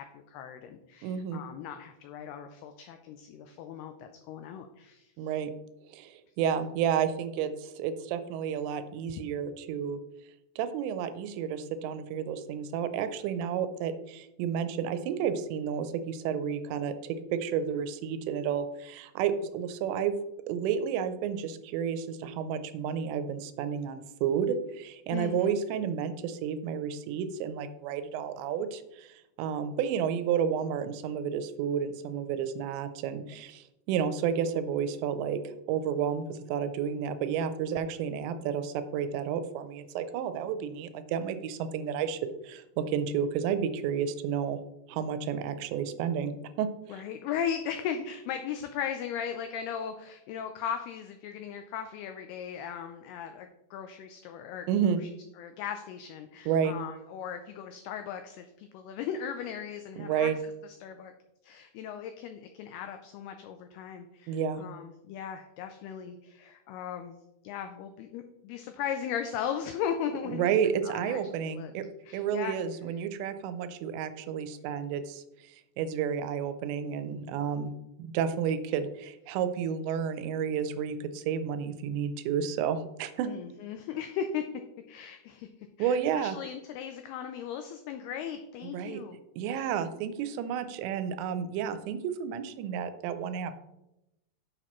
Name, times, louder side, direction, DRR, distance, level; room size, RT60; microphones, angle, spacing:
voice 1, 0.0-5.3 25.1-25.6 46.9-54.7 55.0-55.1 55.4-60.3 60.8-61.1 61.4-67.2 67.4-70.5 70.8-71.7 72.1-72.6 83.3-84.4 84.9-85.5 85.8-89.1 89.5-89.7, left 8 dB, 85° left, 7 dB, 2.2 m, -37 dB
voice 2, 1.0-1.4 5.2-5.5 5.9-10.0 10.6-20.2 20.5-44.6 44.9-47.0 54.7-55.0 56.5-56.7 60.0-60.4 64.3-64.6 70.3-71.9 72.1-83.3 85.8-86.4 88.7-89.0 89.4-93.6, right 8 dB, 85° right, 11 dB, 2.8 m, -31 dB
10.0 x 6.3 x 3.0 m, 0.89 s
omnidirectional pair, 5.2 m